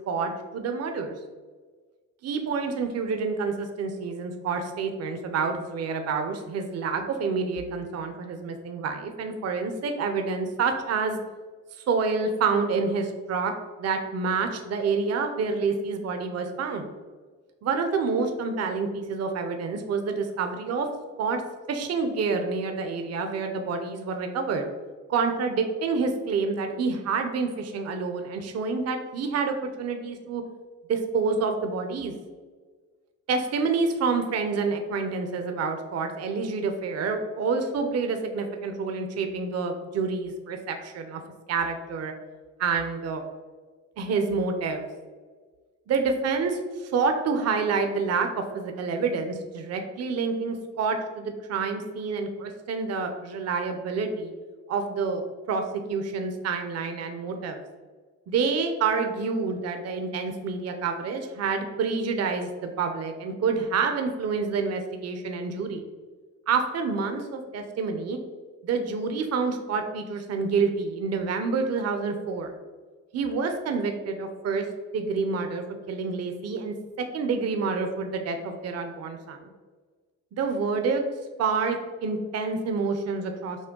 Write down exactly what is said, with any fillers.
Scott to the murders. Key points included inconsistencies in Scott's statements about his whereabouts, his lack of immediate concern for his missing wife, and forensic evidence such as soil found in his truck that matched the area where Lacey's body was found. One of the most compelling pieces of evidence was the discovery of Scott's fishing gear near the area where the bodies were recovered, contradicting his claim that he had been fishing alone and showing that he had opportunities to dispose of the bodies. Testimonies from friends and acquaintances about Scott's alleged affair also played a significant role in shaping the jury's perception of his character and uh, his motives. The defense sought to highlight the lack of physical evidence directly linking Scott to the crime scene and question the reliability of the prosecution's timeline and motives. They argued that the intense media coverage had prejudiced the public and could have influenced the investigation and jury. After months of testimony, the jury found Scott Peterson guilty in November two thousand four. He was convicted of first degree murder for killing Lacey and second degree murder for the death of their unborn son. The verdict sparked intense emotions across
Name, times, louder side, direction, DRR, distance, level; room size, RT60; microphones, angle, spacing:
voice 1, 0.1-1.1 2.2-11.2 11.8-13.5 13.8-16.9 17.6-20.9 21.2-21.4 21.7-24.7 25.1-30.4 30.9-32.1 33.3-41.2 41.5-42.1 42.6-43.2 44.0-44.9 45.9-54.3 54.7-55.6 55.9-57.6 58.3-65.8 66.5-68.2 68.6-72.5 73.1-74.6 74.9-79.5 80.3-81.0 81.4-83.6, right 4 dB, 55° right, 5 dB, 0.6 m, -28 dB
6.1 x 2.2 x 3.7 m, 1.4 s
cardioid pair, 90°, 30 cm